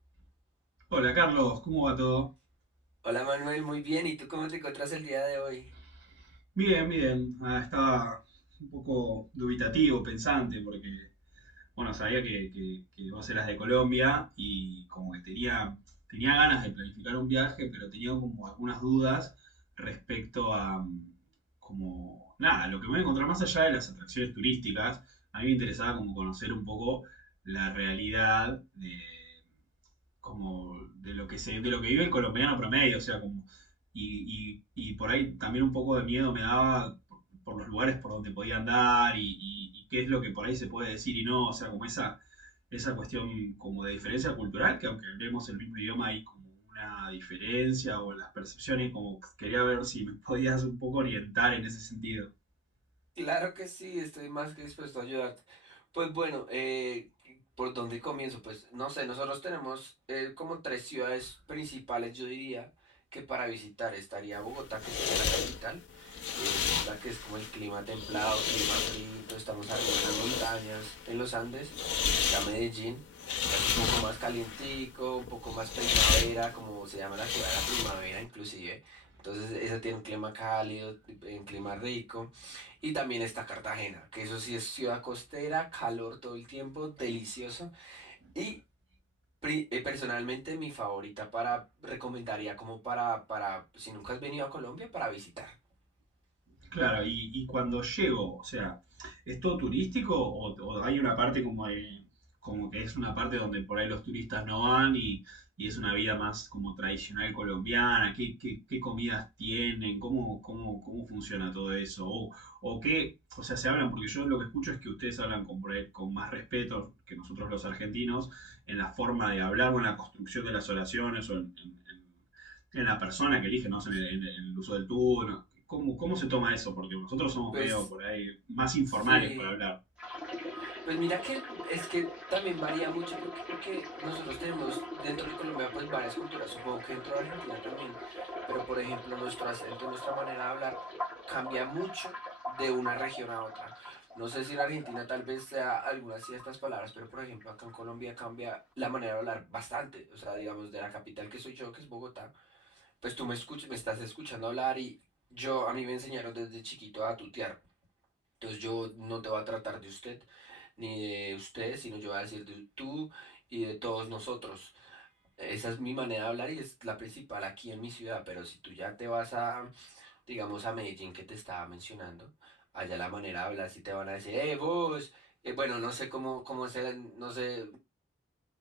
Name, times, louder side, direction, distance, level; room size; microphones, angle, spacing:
voice 1, 0.9-2.3 6.6-8.2 8.6-11.1 11.8-15.7 16.1-19.3 19.8-21.1 21.6-25.0 25.3-27.1 27.4-29.3 30.2-33.4 33.9-36.9 37.5-42.1 42.4-52.3 96.7-102.0 102.4-122.0 122.4-125.4 125.7-129.7, right 3 dB, 80° right, 1.6 m, -31 dB
voice 2, 3.0-5.7 53.2-62.7 63.1-88.6 89.4-95.5 127.5-127.8 129.1-129.4 130.5-140.8 141.3-142.1 142.5-152.3 152.7-154.9 155.3-157.6 158.4-165.1 165.4-177.8, right 3 dB, 30° right, 2.1 m, -37 dB
sound 1, 64.4-78.2, left 7 dB, 75° left, 0.4 m, -32 dB
sound 2, 130.0-145.9 146.2-147.1 147.4-147.8, left 1 dB, 5° right, 0.5 m, -41 dB
3.4 x 2.8 x 2.2 m
head